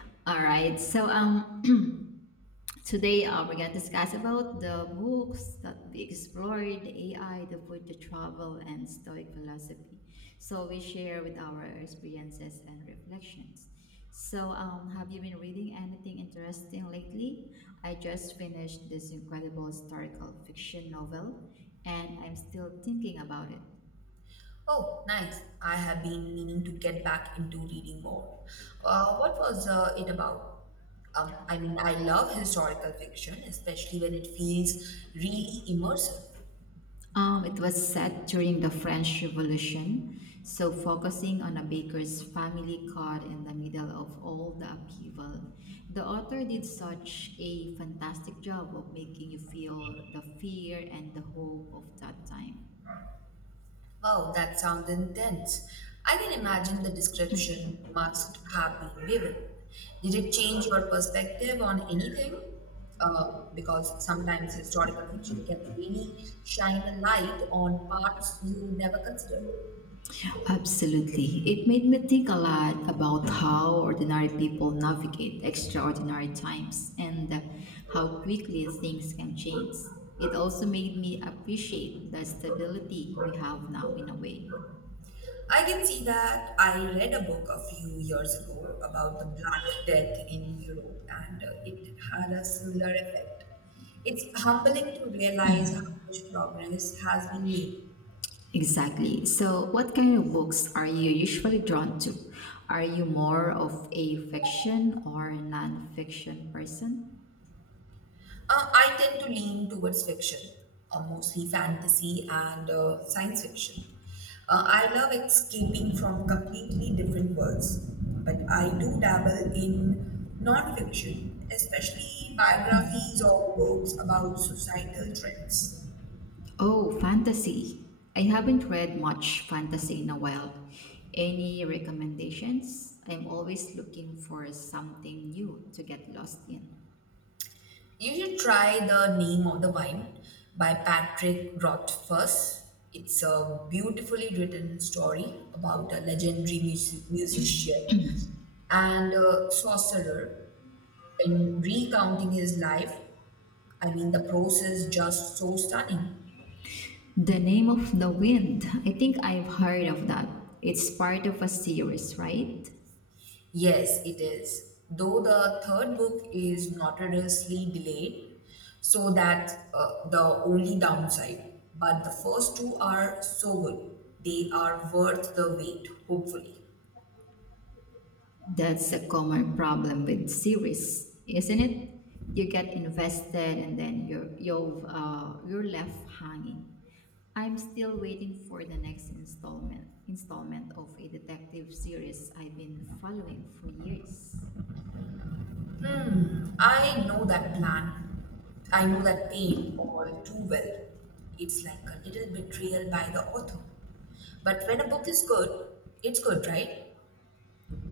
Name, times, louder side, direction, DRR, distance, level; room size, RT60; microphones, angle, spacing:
voice 1, 0.0-1.9 2.9-7.8 8.1-9.6 10.2-13.5 14.3-17.3 17.8-21.3 21.8-23.6 35.8-35.9 37.1-52.6 57.3-57.5 57.8-57.9 62.0-62.1 64.8-65.7 69.4-69.5 70.0-79.7 80.2-84.5 88.8-89.1 95.4-95.7 97.5-97.6 98.5-107.0 122.7-122.9 125.8-126.0 126.6-127.7 128.1-132.6 133.1-136.7 147.3-147.5 147.9-148.1 150.6-151.2 156.3-160.3 160.6-162.5 177.2-177.3 178.4-181.0 181.3-181.7 182.3-186.7 187.4-189.8 190.1-194.0 199.5-199.7, left 2 dB, 70° left, 5 dB, 2.3 m, -31 dB
voice 2, 24.7-25.3 25.6-28.2 28.5-30.4 31.1-36.2 49.8-49.9 52.9-53.0 54.0-59.4 59.8-62.4 63.0-65.2 65.5-66.1 66.5-68.1 68.4-69.6 70.3-70.5 77.9-78.1 78.6-78.9 79.5-80.4 82.4-82.7 83.2-83.4 83.8-84.1 84.4-84.6 85.3-93.2 94.0-95.8 96.1-97.7 104.3-104.7 108.5-110.4 110.9-113.7 114.2-125.7 138.0-140.1 140.6-142.5 142.9-147.8 148.7-150.3 151.2-152.9 153.8-156.1 163.5-164.6 164.9-168.1 168.8-171.4 171.8-173.8 174.2-175.8 176.1-176.5 193.9-194.0 194.9-195.2 195.7-198.2 198.7-199.6 199.9-200.7 201.4-203.5 204.2-205.5 206.0-206.7, right 3 dB, 70° right, 7 dB, 1.7 m, -28 dB
27.0 x 18.5 x 5.2 m, 0.73 s
head